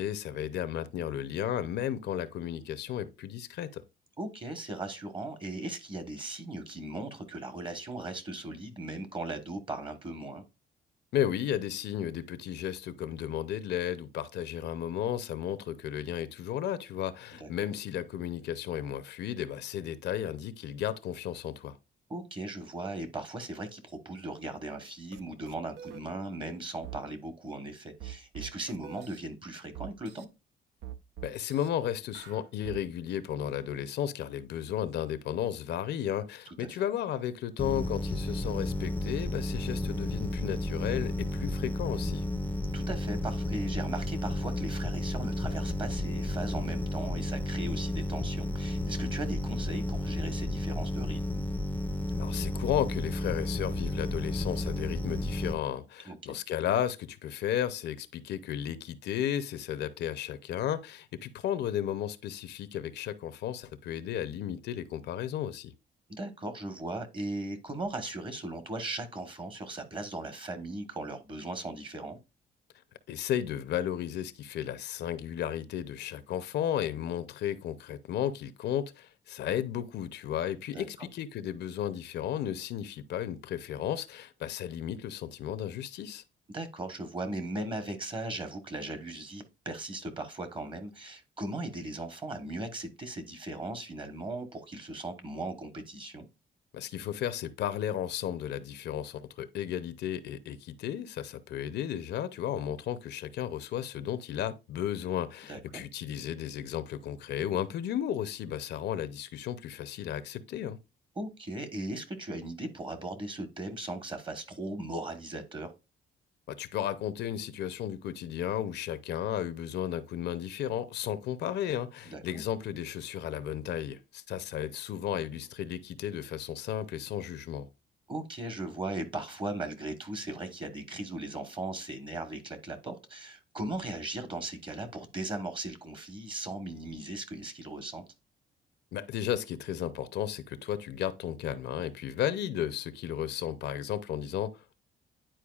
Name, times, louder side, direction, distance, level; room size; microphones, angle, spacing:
voice 1, 0.0-3.8 11.1-21.8 31.2-42.2 52.2-65.7 73.1-86.2 96.7-110.8 116.5-127.7 138.9-144.8, left 10 dB, 75° left, 0.6 m, -34 dB
voice 2, 4.2-10.4 17.4-17.5 22.1-30.3 36.5-36.7 42.7-51.2 56.0-56.2 66.1-72.2 80.7-81.1 86.5-96.3 105.5-105.8 111.2-115.7 122.1-122.4 128.1-138.0, right 2 dB, 30° right, 1.2 m, -38 dB
sound 1, 25.1-25.2 25.5-26.0 26.8-27.0 28.0-29.2 29.7-30.2 30.8-31.7 32.1-32.8, right 11 dB, 75° right, 0.6 m, -43 dB
sound 2, 37.6-55.5, left 1 dB, 10° left, 0.5 m, -32 dB
10.0 x 4.5 x 2.3 m
cardioid pair, 130°, 18 cm